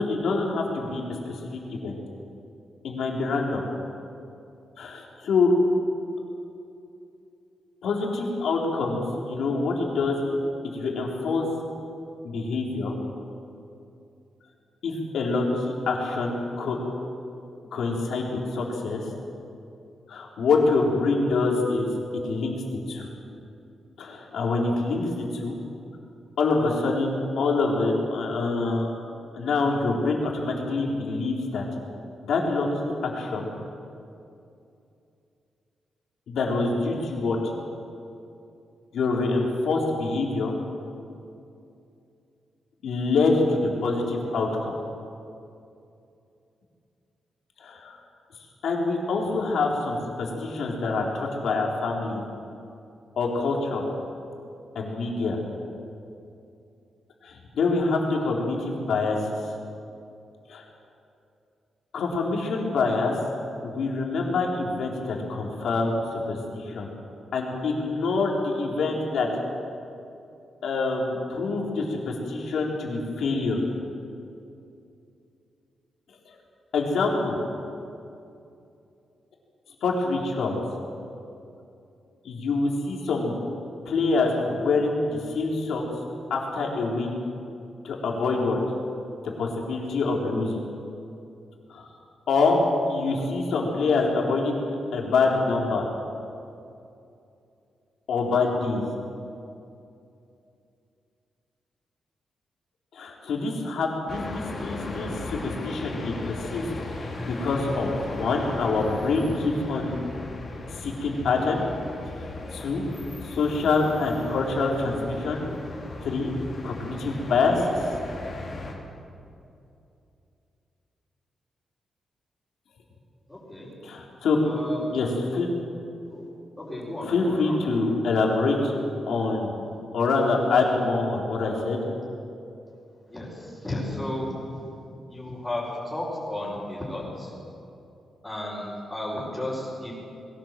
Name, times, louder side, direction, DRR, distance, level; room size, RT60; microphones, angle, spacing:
voice 1, 0.0-2.0 2.8-3.6 4.8-5.5 7.8-10.4 10.7-11.4 12.2-13.0 14.8-16.8 17.7-19.0 20.1-23.1 24.0-25.6 26.4-28.9 29.3-31.7 32.2-33.5 36.3-37.4 38.9-40.6 42.8-44.7 47.6-48.0 48.6-52.2 53.2-53.8 54.8-55.4 57.2-59.2 60.5-60.7 61.9-63.2 63.6-66.9 67.3-69.3 70.6-73.6 76.7-77.4 79.8-80.6 82.2-83.4 83.9-85.8 86.3-87.2 87.8-88.6 89.4-90.6 91.7-91.9 92.3-95.9 98.1-98.8 102.9-106.6 107.0-110.0 110.7-111.6 112.1-112.3 112.5-112.8 113.2-115.4 116.0-116.3 116.6-117.7 123.8-124.4 124.9-125.5 127.0-128.7 129.1-129.7 129.9-131.8, left 3 dB, 70° left, -1 dB, 3.8 m, -26 dB
sound 1, 104.1-118.7, left 2 dB, 40° left, 3.5 m, -37 dB
voice 2, 123.3-123.7 124.4-125.0 126.1-126.2 126.6-127.6 133.1-134.6 135.1-137.3 138.2-139.9, left 1 dB, 10° left, -9 dB, 4.9 m, -33 dB
22.0 x 17.0 x 7.6 m, 2.6 s
wide cardioid pair, 160°, 0 cm